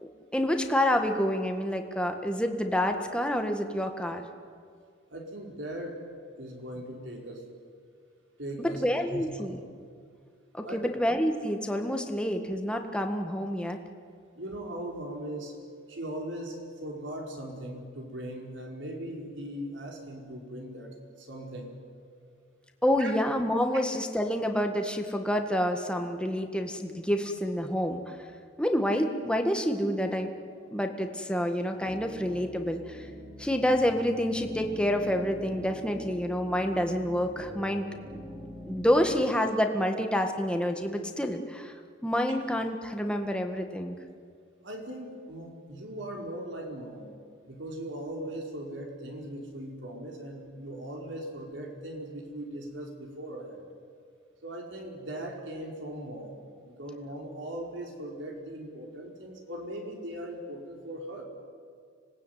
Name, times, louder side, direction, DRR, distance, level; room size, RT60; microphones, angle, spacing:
voice 1, 0.0-4.2 8.6-9.6 10.5-13.8 22.8-28.2 28.6-30.3 30.7-33.1 33.4-37.9 38.7-41.7 42.0-44.0, equal, 5° left, 4 dB, 1.7 m, -28 dB
voice 2, 5.1-6.0 6.4-7.4 8.4-8.8 9.1-9.2 10.6-10.9 14.3-15.5 15.9-21.7 23.0-23.1 44.6-47.1 47.5-53.6 54.4-56.4 56.6-61.2, right 1 dB, 70° right, 1 dB, 4.9 m, -39 dB
sound 1, 31.8-39.2, equal, 15° right, 4.8 m, -44 dB
25.5 x 19.5 x 9.5 m, 2.1 s
head